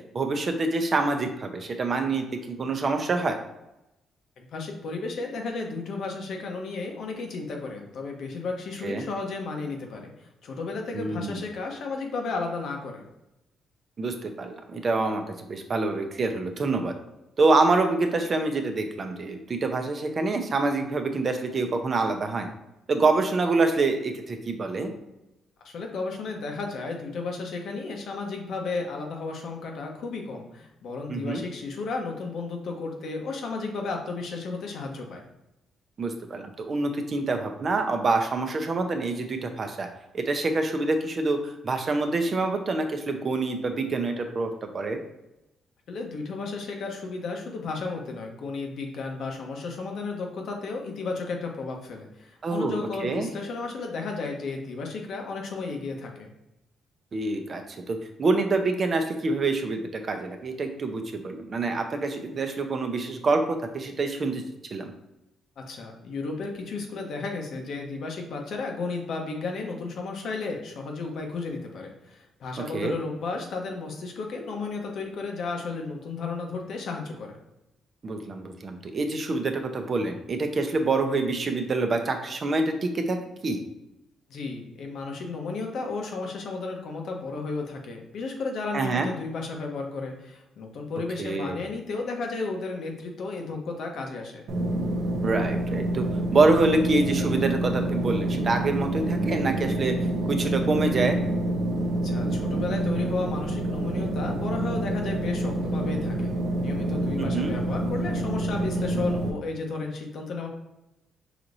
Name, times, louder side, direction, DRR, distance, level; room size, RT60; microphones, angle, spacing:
voice 1, 0.1-3.3 8.8-9.0 10.9-11.4 14.0-16.9 17.4-22.5 22.9-24.9 31.1-31.4 36.0-39.9 40.1-45.0 52.4-53.3 57.1-57.6 57.9-59.8 60.1-63.4 63.7-64.4 64.7-64.9 72.7-73.0 78.0-83.2 83.4-83.6 88.7-89.1 91.2-91.6 95.2-96.0 96.3-99.9 100.3-101.2 107.2-107.5, right 3 dB, 45° right, 5 dB, 0.6 m, -26 dB
voice 2, 4.4-13.1 25.6-35.3 45.9-56.3 65.6-77.4 84.3-94.5 102.0-110.5, left 3 dB, 65° left, 2 dB, 0.9 m, -33 dB
sound 1, 94.5-109.3, right 1 dB, 75° right, 0.7 m, -27 dB
5.0 x 3.0 x 2.6 m, 0.92 s
cardioid pair, 90°, 0 cm